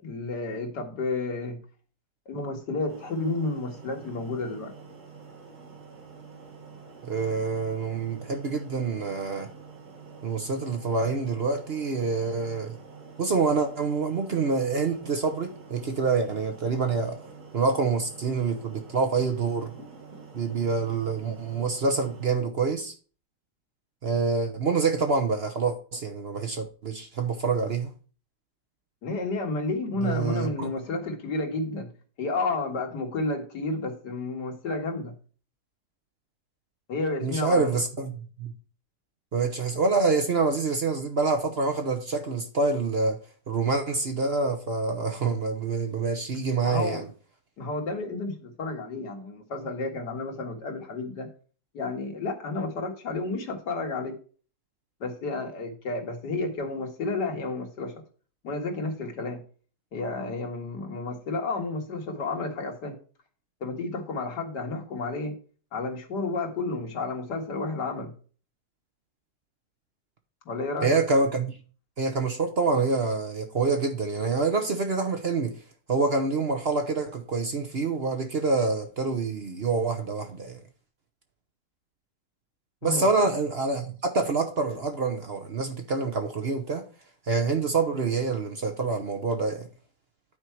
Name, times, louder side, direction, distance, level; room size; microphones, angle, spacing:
voice 1, 0.0-1.6 2.3-4.7 29.0-31.9 32.2-35.1 36.9-37.7 46.6-47.0 47.6-51.3 51.7-54.2 55.0-57.9 58.4-59.4 59.9-63.0 63.6-65.4 65.7-68.1 70.5-71.0 82.8-83.1, left 3 dB, 85° left, 2.2 m, -31 dB
sound 1, 2.9-22.3, right 5 dB, 65° right, 2.4 m, -47 dB
voice 2, 7.0-9.5 10.2-12.8 13.2-17.2 17.5-19.7 20.3-22.9 24.0-27.9 30.0-30.7 37.2-38.5 39.3-43.2 43.5-47.0 70.8-71.6 72.0-75.6 75.9-80.6 82.8-86.9 87.3-89.7, right 4 dB, 45° right, 0.9 m, -26 dB
9.6 x 4.6 x 4.5 m
omnidirectional pair, 1.8 m